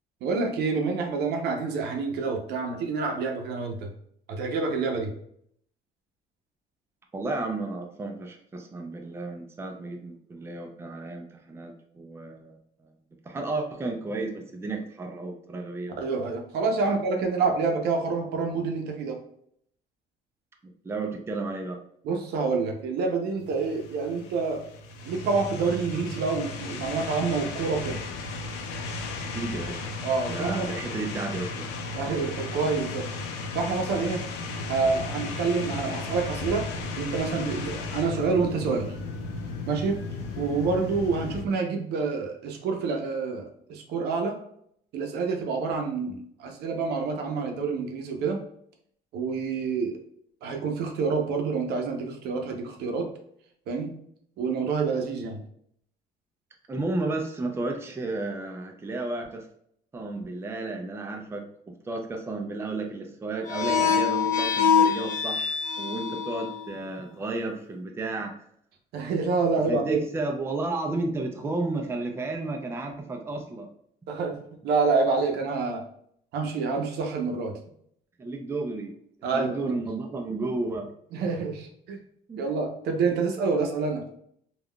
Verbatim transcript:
بقول لك ايه، بما ان احنا ما احنا قاعدين زهقانين كده وبتاع، ما تيجي نلعب لعبه كده انا وانت؟ هتعجبك اللعبه دي. والله يا عم أنا قرفان فشخ قسما بالله من ساعة ما جيت من الكلية وكان عليا امتحانات و الامتحان اه كان كويس بس الدنيا كانت حر أوي بطريقة غبية. ايوه ايوه، خلاص يا عم تعالى كده نلعب لعبه كده واخرجك بره المود اللي انت فيه ده. اللعبة بتتكلم عن إيه بقى؟ بص هقول لك اللعبه دي انت ايه يعني انت ليك طبعا في الدوري الانجليزي بقى ومعلومات عامه والكوره وكده. أكيد يا باشا. اه ده ده فاحنا الحتة دي بتاعتي أصلا. يعني كويس ده. فاحنا مثلا ايه، آه، هنتكلم، هسألك اسئله، انت مثلا انا سؤال وانت سؤال، ماشي. وبرضو هنشوف مين هيجيب آه، سكور في الع- آه، سكور اعلى. الاسئله دي هتبقى عباره عن اسئله بقى معلومات عامه عن الدوري الانجليزي وكده. وهيكون في اختيارات برضو، لو انت عايز اديك اختيارات هديك اختيارات، فاهم. والموضوع هيبقى لذيذ يعني. المهم بس ما تقعدش آه، تلاوع قسما بالله لأن أنا عارفك وبتقعد قسما بالله أقول لك السؤال أقول لك الإجابة وأنت أصلا بتبقى الإجابة الصح وأنت بتقعد آه، تغير في البتاع لا لا عيب عشان عليك. تكسب. والله العظيم انت بتخم، خلي في علمك انا عارفك اصلا. لا لا عيب عليك، انا همشي همشي صح المره دي. خليك دغري، خليك ايوه دغري ماشي. نضفها من جوه. ماشي. يلا تبدا انت تسال ولا اسال انا؟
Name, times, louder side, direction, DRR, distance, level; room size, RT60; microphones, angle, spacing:
voice 1, 0.2-3.9 4.3-5.1 16.0-19.2 22.0-24.6 25.0-28.0 30.0-30.7 31.9-33.0 33.5-34.2 34.7-36.7 36.9-39.0 39.7-40.0 40.4-44.4 44.9-48.4 49.1-50.0 50.4-53.1 53.7-53.9 54.4-55.4 68.9-70.0 74.1-74.4 74.6-75.8 76.3-77.5 79.2-79.7 81.1-82.0 82.4-84.0, right 4 dB, 75° right, 3 dB, 0.6 m, -27 dB
voice 2, 7.1-12.9 13.3-15.9 16.8-17.0 20.8-21.8 29.3-29.9 30.3-31.7 56.7-59.4 59.9-61.4 61.9-68.3 69.7-73.7 78.2-78.9 79.3-80.9 82.3-82.4 83.0-83.1, right 2 dB, 15° right, 2 dB, 0.4 m, -32 dB
sound 1, 23.4-41.5, left 3 dB, 90° left, 0.5 m, -35 dB
sound 2, 63.4-66.7, left 7 dB, 50° left, 1.0 m, -24 dB
3.5 x 2.3 x 2.2 m, 0.68 s
cardioid pair, 110°, 17 cm